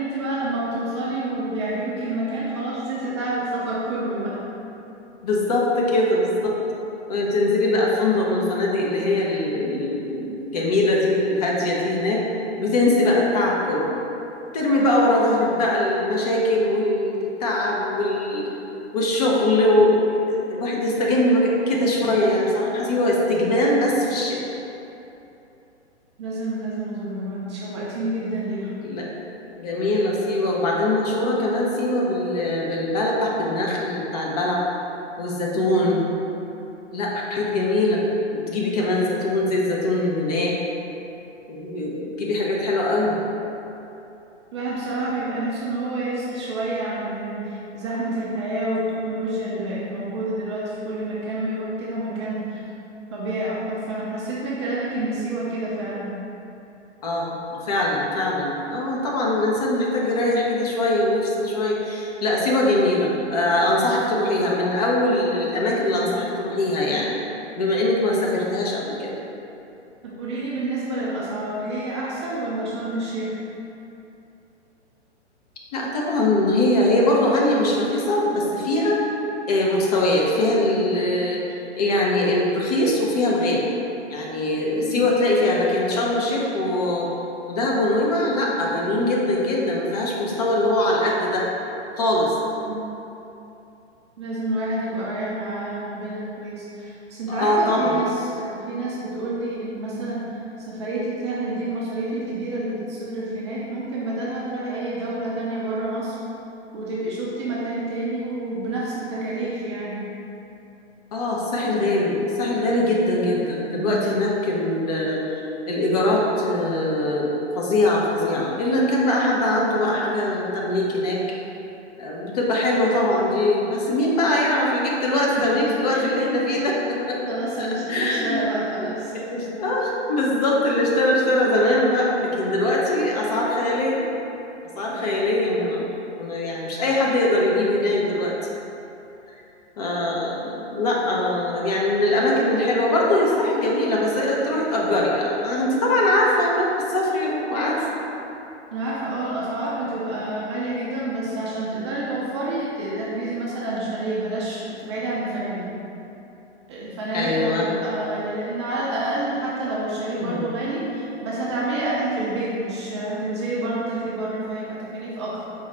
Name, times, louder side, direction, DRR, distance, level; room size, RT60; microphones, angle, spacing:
voice 1, 0.0-4.4 26.2-28.7 35.5-36.0 44.5-52.7 53.1-56.2 70.0-73.4 84.7-85.1 92.7-92.8 94.2-106.2 106.7-110.1 113.7-114.1 125.4-126.1 127.3-129.5 134.9-135.1 135.6-135.7 148.7-155.7 156.7-165.5, right 2 dB, 25° right, -6 dB, 0.4 m, -28 dB
voice 2, 5.2-6.5 7.1-12.2 12.6-13.9 14.5-18.4 18.9-20.2 20.5-24.4 28.8-29.1 29.6-34.6 35.2-36.0 36.9-38.0 38.3-40.6 41.5-43.3 57.0-57.4 57.6-67.1 67.6-69.1 75.7-79.0 79.5-81.4 81.8-83.7 84.1-87.1 87.5-91.4 92.0-92.3 97.3-98.0 111.1-115.2 115.7-121.2 122.0-127.2 127.6-128.4 129.3-134.0 134.8-135.9 136.2-138.3 139.8-147.9 157.1-157.7 160.2-160.5, left 1 dB, 35° left, -3 dB, 0.6 m, -22 dB
4.6 x 2.7 x 3.3 m, 2.9 s
figure-of-eight pair, 120°, 35 cm